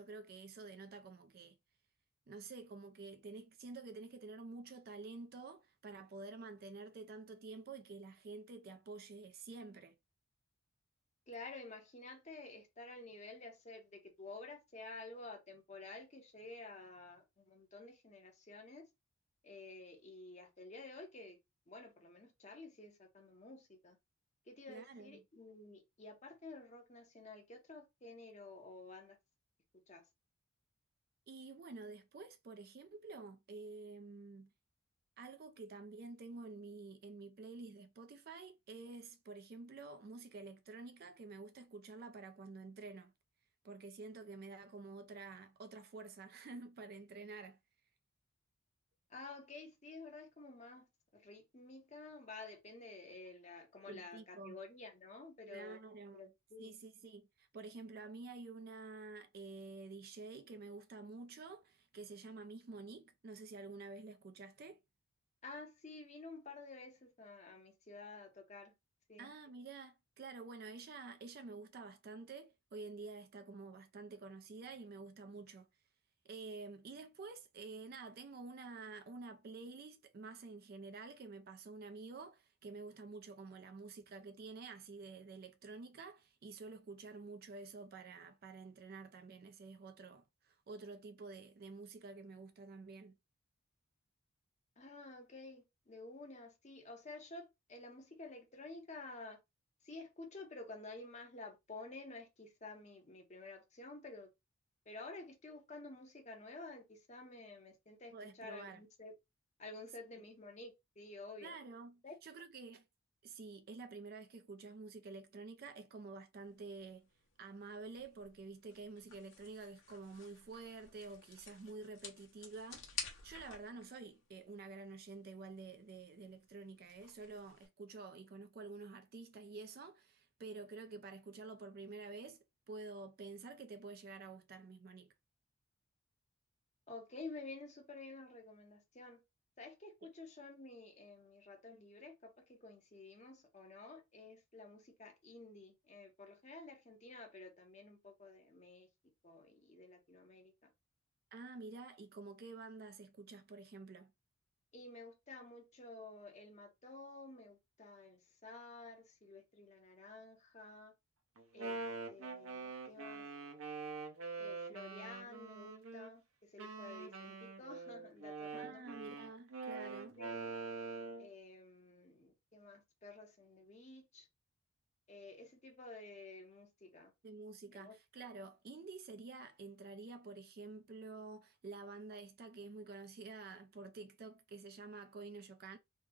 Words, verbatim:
Yo creo que eso denota como que, no sé, como que tenés, siento que tenés que tener mucho talento para poder mantenerte tanto tiempo y que la gente te apoye siempre. Claro, imagínate estar al nivel de hacer, de que tu obra sea algo atemporal que llegue a un montón de generaciones eh, y hasta el día de hoy que, bueno, por lo menos Charlie sigue sacando música. ¿Qué te iba a Claro. decir? Y, y aparte del rock nacional, ¿qué otro género o bandas escuchás? Y bueno, después, por ejemplo, em, algo que también tengo en mi, en mi playlist de Spotify es, por ejemplo, música electrónica que me gusta escucharla para cuando entreno, porque siento que me da como otra, otra fuerza para entrenar. Ah, ok, sí, es verdad, es como más rítmica, va, depende de la, como El la tipo. categoría, ¿no? Pero, pero Claro, sí, sí. sí, sí. Por ejemplo, a mí hay una eh, D J que me gusta mucho, que se llama Miss Monique, no sé si alguna vez la escuchaste. Ah, sí, vino un par de veces a, a mi ciudad a tocar, sí. Ah, mirá, claro, bueno, ella, ella me gusta bastante, hoy en día está como bastante conocida y me gusta mucho. Eh, y después, eh, nada, tengo una, una playlist más en general que me pasó un amigo que me gusta mucho como la música que tiene, así de, de electrónica, y suelo escuchar mucho eso para, para entrenar también, ese es otro, otro tipo de, de música que me gusta también. Ah, ok, de una, sí. O sea, yo en la música electrónica sí escucho, pero cuando alguien más la pone no es quizá mi, mi primera opción, pero, pero ahora que estoy buscando música nueva, quizá me, me siente a Podés escuchar algún probar. set, algún set de Miss Monique, sí, obvio. Claro, ¿Sí? yo creo que si es la primera vez que escuchas música electrónica, es como bastante amable porque viste que hay música electrónica que es como muy fuerte o quizás muy repetitiva. Yo la verdad no soy eh, una gran oyente igual de, de- de electrónica, ¿eh? Solo escucho y conozco algunos artistas y eso, pero creo que para escucharlo por primera vez puedo pensar que te puede llegar a gustar, Miss Nick. Ok, me viene súper bien la recomendación. ¿Sabes qué escucho yo en mi, en mis ratos libres? Capaz que coincidimos o no, es la música indie, eh, por lo general de Argentina, pero también un poco de México y de Latinoamérica. Ah, mira, ¿y como qué bandas escuchas, por ejemplo? Y me gusta mucho el Matón, me gusta el zar, Silvestre y la Naranja, este, ¿qué más? Eh, Florian me gusta, que es el hijo de Vicentico, dato Ah, random. mira, claro. Sí. Em, ¿qué más? Perros in the Beach, eh, ese tipo de música. De música. ¿Vos? Claro, indie sería, entraría, por ejemplo, la banda esta que es muy conocida por TikTok que se llama Koi no Yokan.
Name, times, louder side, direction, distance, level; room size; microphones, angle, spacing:
voice 1, 0.0-1.6 2.3-10.0 24.7-25.2 31.3-34.5 35.2-43.1 43.6-47.6 53.9-54.6 55.5-56.3 56.6-64.8 69.2-75.7 76.2-93.2 108.1-108.8 111.4-112.8 113.2-117.1 117.4-122.9 123.2-135.1 151.3-154.1 168.5-170.2 177.2-185.8, right 3 dB, 45° right, 0.3 m, -50 dB
voice 2, 11.3-18.9 19.4-21.4 21.7-24.0 24.5-29.2 29.9-30.0 49.1-50.9 51.1-55.8 56.1-56.8 65.4-68.7 69.1-69.3 94.8-99.4 99.8-104.3 104.9-109.1 109.6-111.5 112.0-112.2 136.9-139.2 139.6-148.9 149.2-150.7 154.7-160.9 161.5-161.8 162.1-163.3 164.4-168.9 170.2-170.5 171.2-174.3 175.1-177.1 177.7-177.9, left 3 dB, 35° left, 0.8 m, -52 dB
sound 1, 116.4-127.7, left 6 dB, 75° left, 1.0 m, -53 dB
Wind instrument woodwind instrument, 161.4-166.1 166.6-171.3, right 4 dB, 85° right, 0.8 m, -45 dB
3.2 x 2.1 x 3.4 m
head